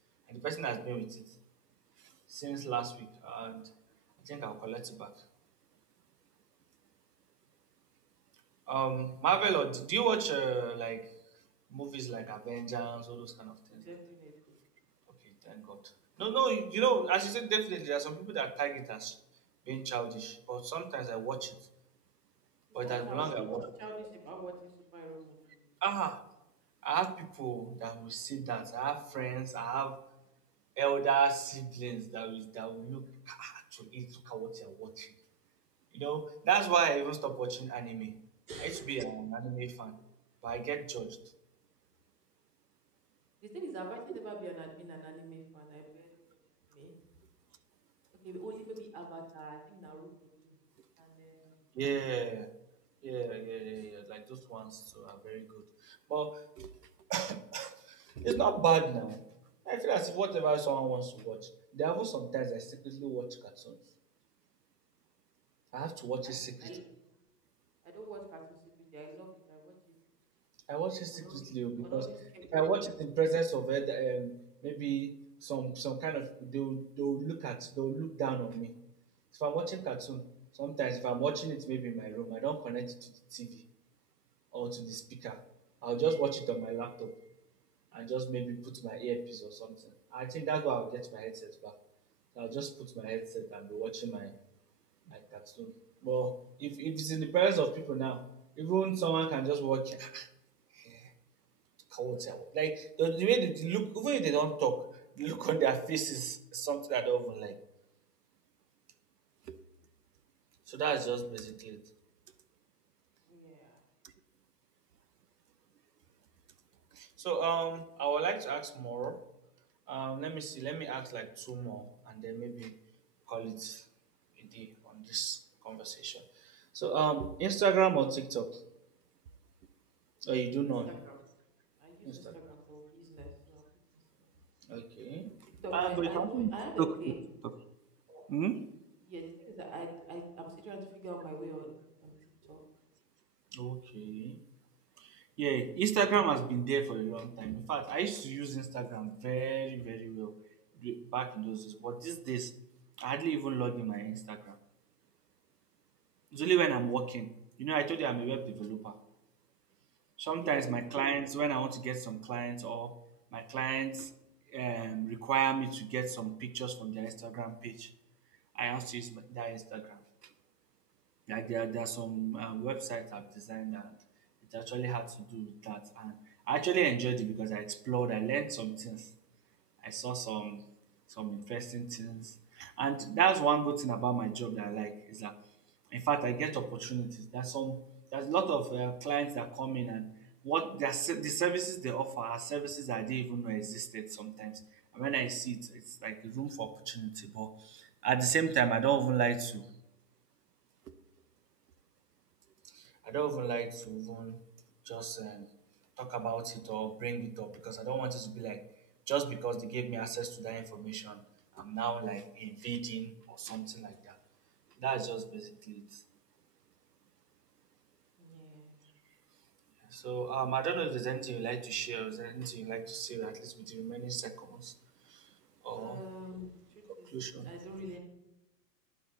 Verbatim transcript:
and the person has been with it since last week, and I think I'll collect it back. Um, Marvel, or do you watch uh, like movies like Avengers, all those kind of things? Definitely. Okay, thank God. No, no, you know, as you said, definitely there are some people that tag it as being childish, but sometimes I watch it. But as What long as I childish, watch, what's childish about watching superhero movie? ah, I have people that will see that. I have friends, I have elder siblings that will that will look ah, actually look at what you're watching. You know, that's why I even stopped watching anime. I used to be an anime fan, but I get judged. The thing is, I've actually never been an, been an anime fan. I bet me. Okay, only maybe Avatar, I think Naruto too. And then Yeah, yeah, yeah, yeah, yeah. Like those ones too are very good. But it's not bad now. I feel as if whatever someone wants to watch. There are even sometimes I secretly watch cartoons. I have to watch it I, secretly. I I don't watch cartoon secretly. I love it. I watch it. I watch it On always secretly oh, on because always if I kept watch it in presence of it, um, maybe some some kind of they'll they'll look at they'll look down on me. If I'm watching cartoon, sometimes if I'm watching it maybe in my room, I don't connect it to the T V or to the speaker. I'll just watch it on my laptop and just maybe put my earpiece or something. I think that's why I'll get my headset back. So I'll just put my headset and be watching my my cartoon. But if, if it's in the presence of people now, even someone can just watch it. Culture. Like the, the way they look, even if they don't talk, the look on their faces is something I don't even like. So that's just basically it. yeah. So um, I would like to ask more. Um, let me see. Let me ask like two more, and then maybe call it a day on this conversation. So um, Instagram or TikTok? Oh, you do none. Instagram. I use Instagram. Instagram for business, so I put Instagram. Okay. TikTok, I, Um, but you I can also know use I have a TikTok. page. TikTok. Hmm? Yeah, the thing is that I, I I'm still trying to figure out my way on on TikTok. Okay. Yeah, Instagram has been there for a long time. In fact, I used to use Instagram very, very well d- back in those days. But these days, I hardly even log in my Instagram. It's only when I'm working. You know, I told you I'm a web developer. Sometimes my Yeah. clients, when I want to get some clients or my clients um, require me to get some pictures from their Instagram page, I have to use my, that Instagram. Like there, there are some um, websites I've designed and it actually had to do with that. And I actually enjoyed it because I explored, I learned some things. I saw some some interesting things. And that's one good thing about my job that I like is that in fact I get opportunities. There's some there's a lot of uh, clients that come in and what their se- the services they offer are services that I didn't even know existed sometimes. And when I see it, it's like a room for opportunity. But at the same time, I don't even like to I don't even like to even just um, talk about it or bring it up because I don't want it to be like just because they gave me access to that information, I'm now like invading or something like that. That's just basically it. Yeah. So um, I don't know if there's anything you'd like to share or is there anything you'd like to say at least with the remaining seconds or Um, truth is, conclusion. I don't really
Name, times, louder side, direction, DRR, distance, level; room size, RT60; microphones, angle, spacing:
voice 1, 0.3-1.3 2.3-3.7 4.2-5.1 8.7-11.1 11.7-13.8 15.4-15.8 16.2-19.2 19.7-21.6 22.7-23.7 25.8-26.2 26.8-30.0 30.8-35.1 35.9-38.1 38.6-40.0 40.4-41.2 51.8-52.5 53.0-56.7 57.1-59.2 59.7-63.8 65.7-66.7 70.7-72.1 72.5-78.8 79.3-80.3 80.6-83.6 84.5-85.4 85.8-87.1 87.9-91.7 92.4-94.3 95.1-95.7 96.0-96.3 96.6-98.2 98.6-100.3 100.7-101.1 101.9-104.8 105.2-107.6 109.5-109.6 110.7-111.8 116.9-119.2 119.9-122.7 123.3-123.8 124.4-128.6 130.2-130.9 132.0-132.3 134.7-135.3 135.7-136.5 136.8-136.9 137.4-137.5 138.3-138.6 143.5-144.4 145.0-150.3 150.8-152.5 153.0-154.6 156.3-157.3 157.6-159.0 160.2-162.9 163.3-164.1 164.5-167.9 168.5-170.0 171.3-173.9 174.5-176.2 176.5-179.1 179.8-180.6 181.1-185.4 185.9-187.8 188.1-190.1 190.4-194.6 194.9-199.7 202.7-204.4 204.9-205.5 206.0-208.6 209.1-211.2 211.5-214.2 214.8-216.0 219.9-224.7 225.1-225.2 225.6-226.0 227.1-227.5, right 7 dB, 70° right, 12 dB, 0.7 m, -34 dB
voice 2, 13.7-14.6 22.8-25.7 38.5-39.0 43.4-46.1 46.7-46.9 48.2-50.1 50.4-50.5 51.0-51.5 53.8-53.9 66.2-66.8 67.8-68.6 68.9-69.7 71.1-71.5 71.8-72.5 113.3-113.8 130.6-131.1 131.8-133.6 134.2-134.3 135.6-137.2 138.1-138.2 139.0-141.7 142.0-142.2 142.4-142.6 160.3-161.0 218.2-218.9 225.7-226.5 226.7-227.1 227.4-228.0, right 2 dB, 15° right, 3 dB, 0.8 m, -45 dB
11.0 x 4.1 x 3.8 m, 0.90 s
hypercardioid pair, 140°, 50 cm